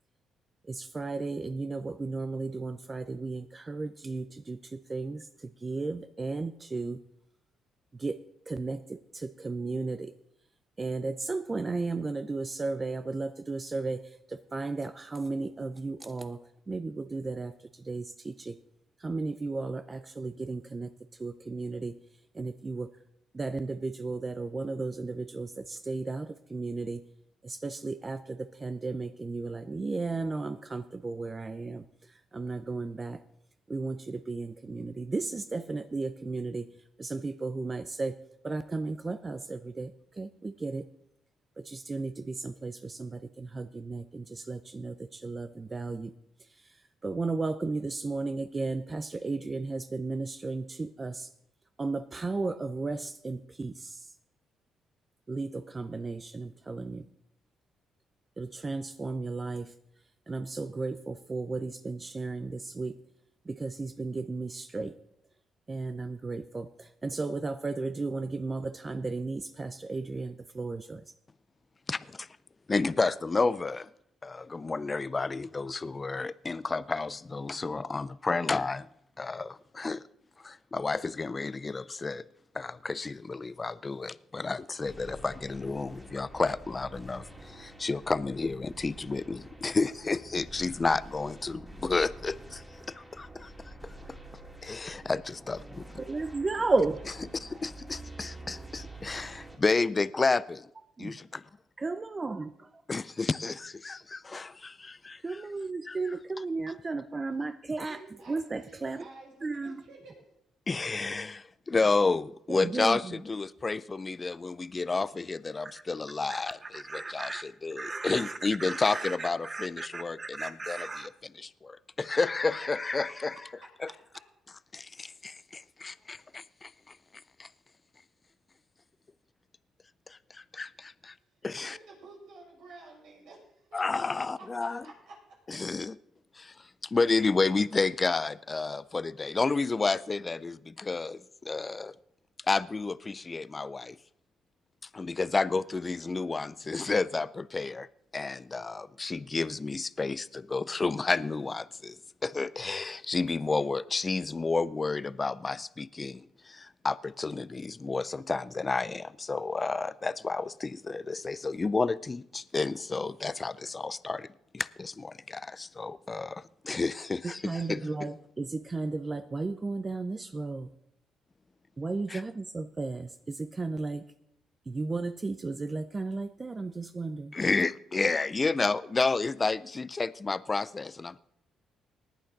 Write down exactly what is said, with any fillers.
It's Friday, and you know what we normally do on Friday. We encourage you to do two things: to give and to get connected to community. And at some point, I am going to do a survey. I would love to do a survey to find out how many of you all, maybe we'll do that after today's teaching, how many of you all are actually getting connected to a community. And if you were that individual that or one of those individuals that stayed out of community, especially after the pandemic, and you were like, yeah, no, I'm comfortable where I am. I'm not going back. We want you to be in community. This is definitely a community for some people who might say, but I come in Clubhouse every day. Okay, we get it. But you still need to be someplace where somebody can hug your neck and just let you know that you're loved and valued. But want to welcome you this morning again. Pastor Adrian has been ministering to us on the power of rest and peace. Lethal combination, I'm telling you. It'll transform your life. And I'm so grateful for what he's been sharing this week because he's been getting me straight. And I'm grateful. And so without further ado, I want to give him all the time that he needs. Pastor Adrian, the floor is yours. Thank you, Pastor Melva. Uh, good morning, everybody. Those who are in Clubhouse, those who are on the prayer line. Uh, my wife is getting ready to get upset because uh, she didn't believe I'll do it. But I said that if I get in the room, if y'all clap loud enough, she'll come in here and teach with me. She's not going to, but I just thought. Let's go. Babe, they clapping. You should come on. Come on, Sheila, come in here. I'm trying to find my clap. What's that clap? No, what y'all should do is pray for me that when we get off of here that I'm still alive is what y'all should do. We've been talking about a finished work, and I'm gonna be a finished work. Oh, God. But anyway, we thank God uh, for the day. The only reason why I say that is because uh, I do appreciate my wife, because I go through these nuances as I prepare, and um, she gives me space to go through my nuances. she be more wor- She's more worried about my speaking opportunities more sometimes than I am. So uh, that's why I was teasing her to say, so you want to teach? And so that's how this all started this morning, guys. So uh, it's kind of like, is it kind of like, why are you going down this road? Why are you driving so fast? Is it kind of like you want to teach? Or is it like kind of like that? I'm just wondering. Yeah, you know, no, it's like she checks my process, and I'm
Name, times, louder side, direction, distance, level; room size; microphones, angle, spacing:
voice 1, 0.7-5.2 5.6-7.0 8.0-10.1 10.8-16.4 16.7-17.5 17.8-18.6 19.0-20.9 21.2-22.0 22.3-22.9 23.3-27.0 27.4-31.8 32.3-33.2 33.7-36.7 37.0-38.2 38.4-39.9 40.2-40.8 41.6-46.1 47.0-51.3 51.8-54.0 55.3-57.1 58.4-59.7 60.3-62.9 63.5-64.9 65.7-71.0 96.1-97.0 101.0-101.1 101.8-102.5 105.2-108.0 108.3-109.0 109.4-109.8 112.5-113.0 116.3-117.4 117.8-121.1 167.2-170.7 171.8-174.0 174.7-177.3, right 3 dB, 25° right, 0.5 m, -34 dB
voice 2, 71.9-72.3 72.7-73.9 74.2-78.9 79.2-80.0 80.4-82.3 82.5-94.2 94.6-95.8 97.4-100.7 101.0-101.4 102.9-105.5 105.9-106.1 110.7-123.3 123.8-123.9 124.7-127.0 127.4-127.5 130.1-131.1 131.4-131.8 133.7-134.9 135.5-136.0 136.3-141.9 142.5-144.0 144.9-147.9 148.1-168.1 172.1-172.2 177.3-181.2, left 3 dB, 25° left, 0.4 m, -31 dB
sound 1, 84.8-99.6, right 1 dB, 10° right, 2.6 m, -47 dB
voice 3, 96.5-97.7 98.0-98.3 107.9-110.2 123.9-124.0 131.4-135.2 135.5-135.6, right 3 dB, 80° right, 6.5 m, -51 dB
19.0 x 8.9 x 3.9 m
cardioid pair, 90°, 0 cm